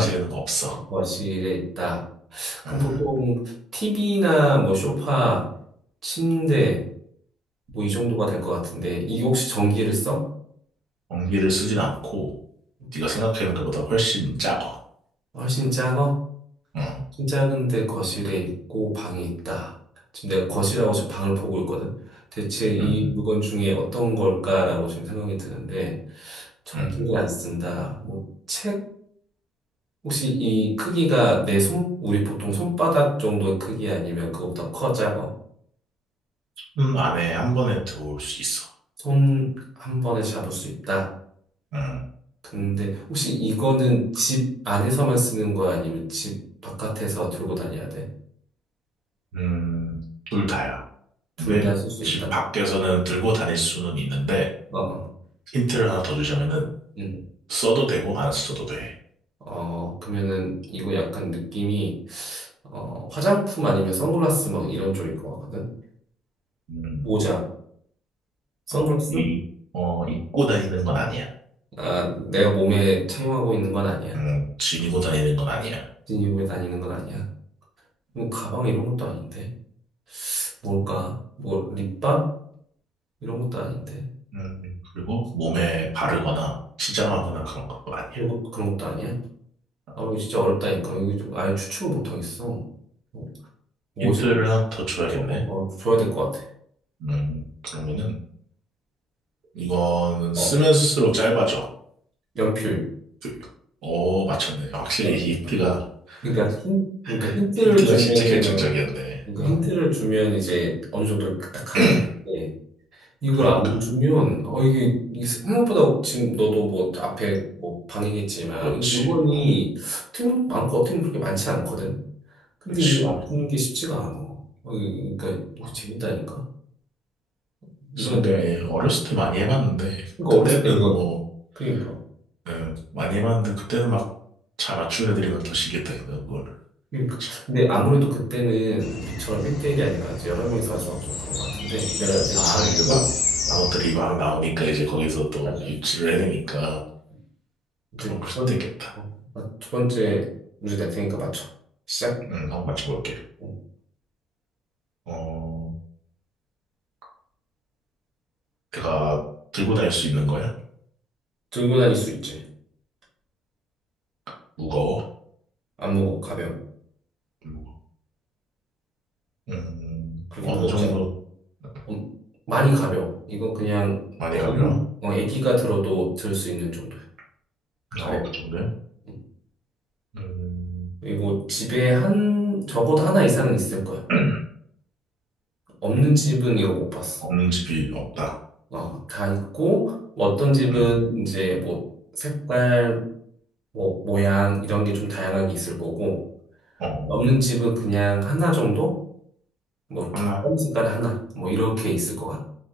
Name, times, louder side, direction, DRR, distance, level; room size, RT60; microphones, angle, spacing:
voice 1, 0.0-0.8 2.6-3.1 11.1-12.3 12.9-14.8 16.7-17.0 22.8-23.2 26.7-27.1 36.8-38.7 41.7-42.0 49.3-50.0 50.3-50.8 51.4-51.7 52.0-54.5 55.5-56.7 57.1-57.2 57.5-58.9 66.7-67.1 68.7-68.8 69.1-69.4 69.7-71.3 74.1-75.9 84.3-88.2 94.0-95.4 97.0-97.4 97.7-98.2 99.5-101.7 103.2-103.4 103.8-106.4 107.0-109.6 111.7-112.1 113.4-113.8 118.5-119.5 122.8-123.1 125.6-125.7 128.0-130.1 130.4-131.2 131.6-131.8 132.5-134.0 134.6-136.4 137.2-137.3 142.3-143.0 143.5-146.8 148.1-148.9 152.3-153.2 155.1-155.7 158.7-159.2 159.5-160.5 164.6-165.0 167.4-167.6 169.5-170.1 170.4-171.0 174.2-174.7 177.9-178.7 180.1-180.9 184.1-184.4 187.2-188.4 190.7-190.9 196.8-197.3 200.1-200.4, right 1 dB, 80° right, -3 dB, 0.8 m, -24 dB
voice 2, 0.9-2.0 2.3-3.4 3.7-5.5 6.0-6.8 7.7-10.2 15.3-16.2 17.2-19.7 20.2-21.9 22.3-28.2 28.5-28.8 30.0-35.3 39.0-39.5 39.8-41.1 42.5-48.0 51.4-52.3 54.7-55.0 57.0-57.1 59.5-65.7 67.0-67.4 68.7-69.3 71.8-74.2 76.1-77.2 78.1-79.5 80.1-81.1 81.4-82.3 83.2-84.0 87.1-87.2 88.1-89.2 90.0-92.6 93.1-93.3 94.0-94.3 95.1-96.4 100.4-100.5 102.3-102.8 105.0-105.1 106.2-108.6 109.3-111.9 112.3-112.5 113.2-122.0 122.6-124.4 124.6-126.4 127.9-128.4 130.2-131.0 131.6-132.0 136.9-143.0 143.5-143.6 145.4-145.7 147.9-148.5 149.3-149.4 149.7-150.3 150.6-151.5 151.9-152.2 161.5-162.4 165.8-166.5 170.3-171.0 171.9-172.0 172.5-174.0 174.3-174.7 175.0-177.0 178.0-178.3 181.0-184.0 185.8-187.2 188.7-191.8 192.2-193.0 193.7-196.2 197.1-199.0 199.9-200.1 200.4-202.4, right 1 dB, 40° right, -4 dB, 1.2 m, -24 dB
sound 1, 138.8-144.0, left 5 dB, 60° left, 0.5 m, -27 dB
3.3 x 2.4 x 2.4 m, 0.63 s
cardioid pair, 150°, 0 cm